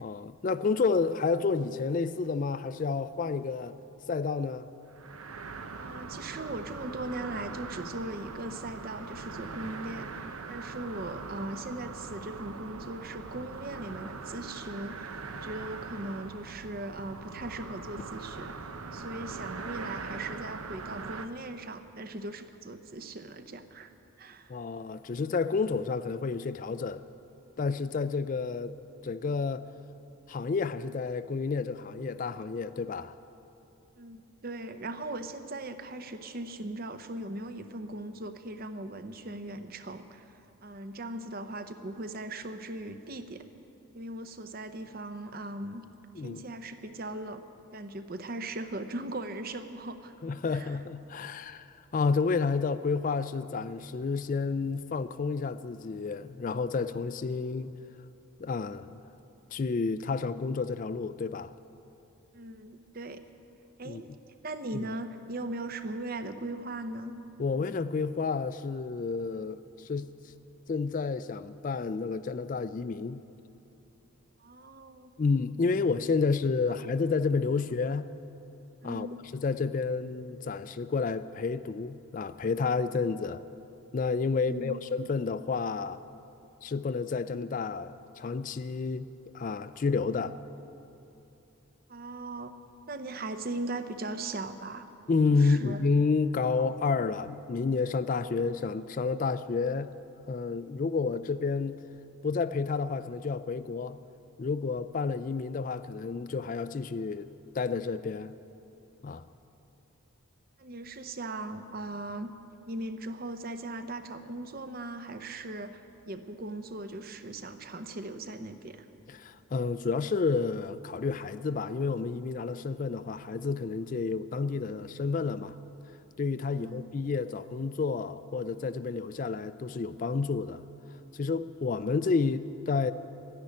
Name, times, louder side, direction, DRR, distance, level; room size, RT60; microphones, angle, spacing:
voice 1, 0.0-3.8 4.1-4.7 24.5-27.0 27.6-28.8 29.0-29.7 30.3-33.1 46.2-46.4 50.2-57.7 58.4-59.0 59.5-61.5 63.8-64.0 64.7-64.9 67.4-70.1 70.7-73.2 75.2-78.1 78.8-79.1 79.3-83.4 83.9-86.0 86.6-89.1 89.3-90.4 95.1-99.9 100.3-101.8 102.2-104.0 104.4-108.3 109.0-109.2 119.1-125.6 126.2-130.6 131.1-132.9, left 4 dB, 40° left, 13 dB, 0.3 m, -30 dB
sound 1, 4.9-21.3, right 4 dB, 90° right, 0.8 m, -41 dB
voice 2, 5.7-23.9 24.2-24.5 34.0-43.5 43.9-45.8 46.2-47.4 47.7-50.1 50.5-50.8 62.3-63.2 63.8-64.1 64.4-67.2 74.4-75.1 78.8-79.2 84.4-84.8 91.9-92.6 92.9-94.9 95.4-95.8 110.6-112.3 112.7-118.9 126.5-126.9, right 2 dB, 45° right, 9 dB, 0.7 m, -39 dB
13.0 x 10.5 x 9.9 m, 2.8 s
head